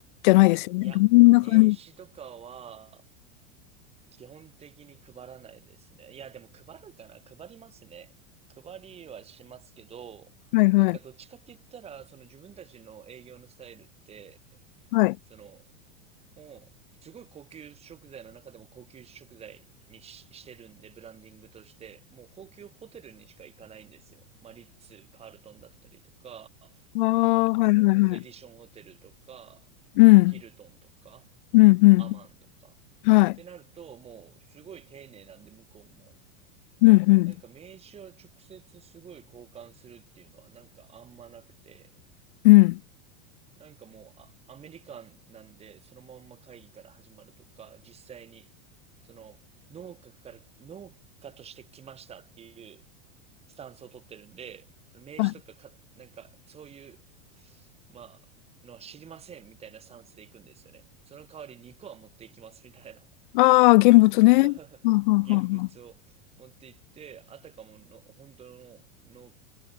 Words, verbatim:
じゃないですよね。いや、どんな感じ。名刺とかは基本的に配らないですね。いや、でも配るかな、配りますね。配りはしますけど、なんかはいはい。どっちかって言ったら、その自分たちの営業のスタイルって、はい。その、もう、すごい高級食材の中でも高級食材にし、してるんで、ブランディングとして、もう高級ホテルにしか行かないんですよ。まあ、リッツ、カールトンだったりとか、ああ、はいはいあの、はい。エディションホテルとか、うん。ヒルトンとか、うん、アマンとかうん。はい。ってなるともうすごい丁寧なんで向こうも。うん、うでなんん。か名刺を直接すごい交換するっていうのはなんかあんまなくて、うん。なんかもうあアメリカンなんでそのまんま会議から始まるとか、実際にその農家から農家として来ましたっていうスタンスを取ってるんで、名刺あ、とかかなんかそういうまあのは知りませんみたいなスタンスで行くんですよね。その代わり肉は持っていきますみたいな。あー、現物ね。はんはんはんはん。現物を持って行って、あたかもの本当の農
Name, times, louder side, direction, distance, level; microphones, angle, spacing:
voice 1, 0.2-1.8 10.5-10.9 14.9-15.2 26.9-28.1 30.0-30.3 31.5-32.0 33.0-33.4 36.8-37.3 42.4-42.8 55.2-55.3 63.4-64.5 64.9-65.7, left 23 dB, 45° left, 0.7 m, -17 dB
voice 2, 0.8-3.0 4.1-8.1 8.6-14.4 15.3-15.7 16.3-16.7 17.0-26.9 27.5-29.6 30.3-31.3 32.0-32.8 33.4-36.2 37.3-42.0 43.6-48.5 49.0-49.4 49.7-52.8 53.5-57.0 57.3-58.3 58.6-63.1 64.4-69.4, right 8 dB, 15° right, 6.4 m, -49 dB
supercardioid pair, 170°, 36 cm